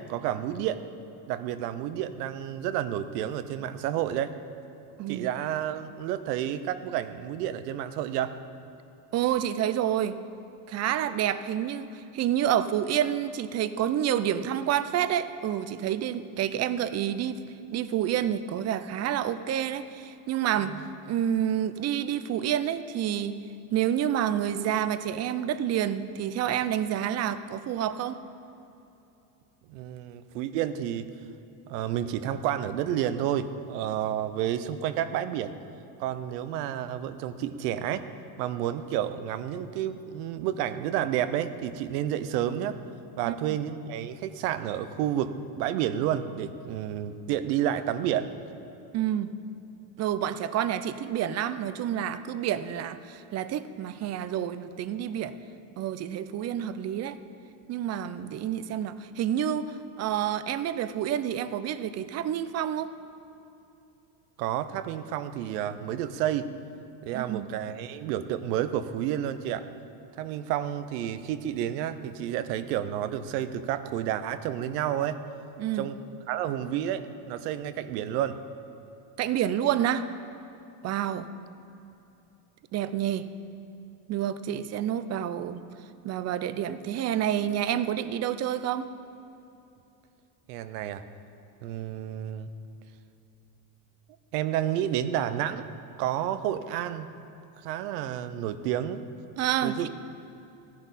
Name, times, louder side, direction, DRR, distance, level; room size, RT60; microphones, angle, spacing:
voice 1, 0.1-0.8 1.3-4.3 5.1-8.4 29.7-31.1 31.7-35.6 36.0-38.1 38.4-42.8 43.2-48.3 64.4-66.5 67.0-69.6 70.2-75.2 75.8-75.9 76.3-78.4 90.5-91.0 91.6-92.5 94.3-95.7 96.0-97.1 97.6-99.0 99.6-99.9, right 11 dB, 90° right, 12 dB, 0.8 m, -30 dB
voice 2, 9.1-10.2 10.7-17.4 17.7-23.4 23.7-28.2 43.3-43.4 48.9-49.4 50.0-55.3 55.8-57.2 57.7-62.9 67.1-67.5 75.6-75.9 79.2-80.1 80.8-81.3 82.7-83.3 84.1-85.6 86.0-88.9 99.4-99.9, right 10 dB, 35° right, 12 dB, 0.5 m, -28 dB
15.0 x 10.0 x 4.1 m, 2.8 s
supercardioid pair, 120°, 47 cm